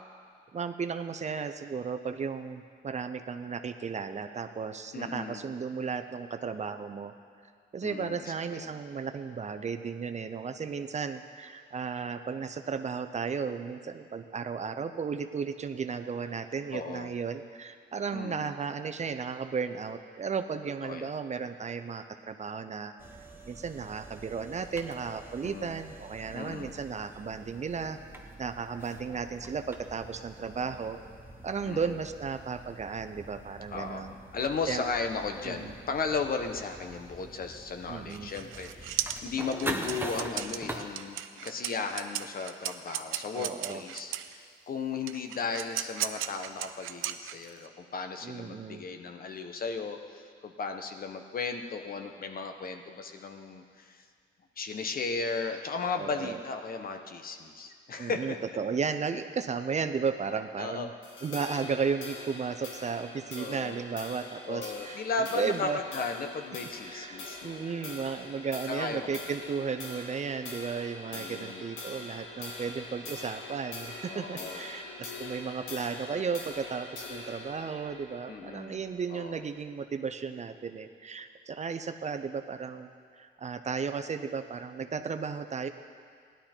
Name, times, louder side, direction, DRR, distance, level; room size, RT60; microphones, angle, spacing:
voice 1, 0.5-7.1 7.7-22.9 23.5-28.0 28.4-31.0 31.4-34.1 34.7-34.8 35.4-35.7 37.9-38.3 43.4-43.8 48.2-48.8 56.0-56.4 58.0-60.9 61.2-65.8 66.8-85.7, right 5 dB, 35° right, 9 dB, 0.6 m, -34 dB
voice 2, 4.9-5.4 7.8-8.2 8.5-8.7 16.7-17.1 18.1-18.5 20.9-21.1 25.4-25.7 26.3-26.7 31.6-31.8 33.7-54.0 54.6-58.4 60.6-60.9 63.4-63.8 64.5-67.6 68.7-69.1 71.1-71.6 74.1-74.7 78.3-78.8 79.1-79.4, left 4 dB, 45° left, 6 dB, 1.1 m, -35 dB
sound 1, 23.0-40.8, right 2 dB, 10° right, 1.1 m, -44 dB
sound 2, 38.1-44.3 45.1-47.7, right 12 dB, 90° right, 0.5 m, -36 dB
sound 3, 61.0-79.6, left 3 dB, 90° left, 1.8 m, -43 dB
16.0 x 11.5 x 4.5 m, 2.1 s
cardioid pair, 90°, 20 cm